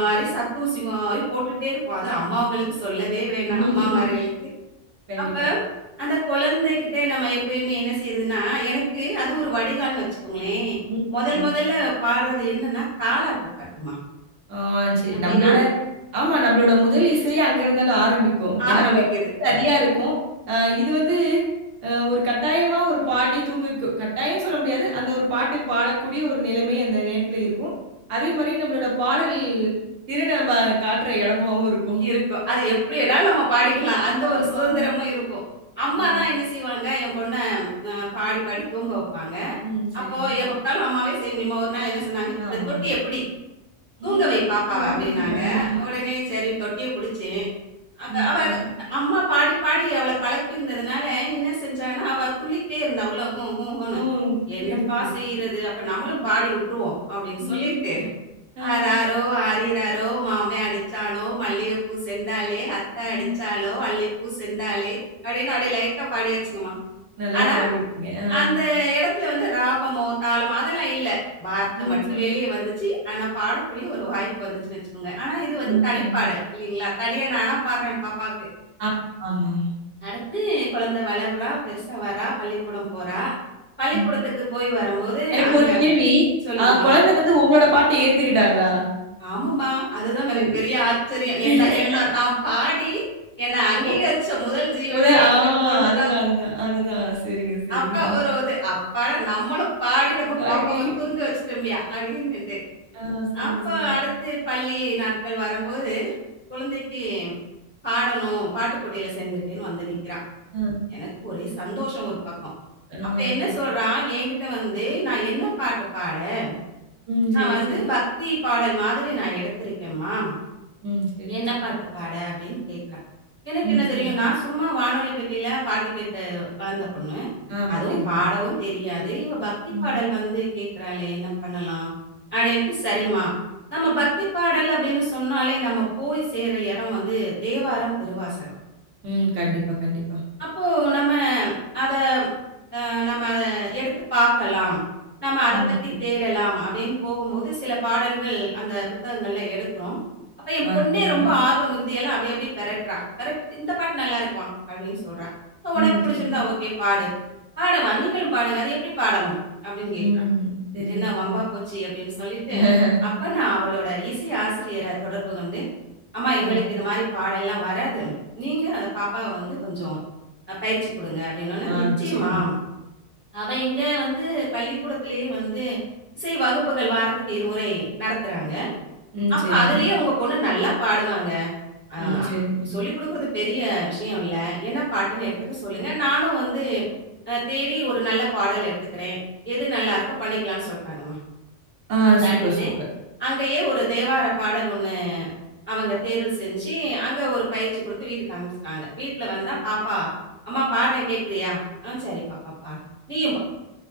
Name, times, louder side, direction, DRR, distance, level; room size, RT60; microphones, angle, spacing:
voice 1, 0.0-4.3 5.2-5.6 6.0-10.8 11.1-13.9 15.1-15.6 18.6-19.3 32.0-35.4 35.8-39.6 39.9-43.2 44.0-47.5 48.0-48.6 48.9-54.0 54.5-58.1 58.6-65.0 65.2-66.7 67.3-67.7 68.3-78.3 80.0-83.3 83.8-85.8 86.4-87.0 89.2-93.0 93.4-96.1 97.7-102.6 103.3-106.1 106.5-107.3 107.8-110.2 110.9-112.3 113.2-116.5 117.3-120.3 121.3-123.0 123.4-127.3 127.7-131.9 132.3-133.3 133.7-138.5 140.4-142.3 142.7-144.8 145.2-150.0 150.5-155.3 155.6-157.1 157.6-159.4 159.6-160.1 160.9-162.6 163.0-165.7 166.1-170.0 170.5-172.5 173.3-175.8 176.2-178.7 179.3-181.5 181.9-182.3 182.6-186.8 187.3-189.2 189.4-191.2 192.2-192.7 193.2-195.3 195.7-200.1 200.5-202.2 202.6-202.8 203.1-203.4, right 1 dB, 10° left, -11 dB, 1.0 m, -25 dB
voice 2, 3.5-4.0 5.1-5.3 10.9-11.0 11.3-11.5 14.5-15.7 16.1-19.0 19.4-20.2 20.5-21.5 21.8-27.7 28.1-29.7 30.1-32.2 34.2-34.9 36.0-36.2 39.6-40.3 42.4-42.9 44.0-44.4 44.7-45.8 48.1-48.7 53.9-55.2 57.4-57.8 58.6-58.9 63.1-63.3 67.2-68.6 71.8-72.3 75.6-76.3 78.8-78.9 79.2-79.7 83.9-84.1 85.3-86.3 86.6-88.9 90.3-90.6 91.4-92.0 93.8-94.0 94.9-98.2 100.4-101.2 102.9-104.0 110.5-110.8 112.9-113.5 117.1-117.9 120.8-121.4 123.6-124.1 127.5-128.3 129.7-129.9 139.0-140.2 145.5-146.0 150.6-151.3 155.7-156.0 156.2-156.4 160.0-161.4 162.5-163.0 166.4-166.6 171.7-172.4 179.1-179.8 182.0-182.7 191.9-192.6, right 1 dB, 80° right, -3 dB, 1.0 m, -22 dB
2.7 x 2.2 x 2.3 m, 0.96 s
omnidirectional pair, 1.3 m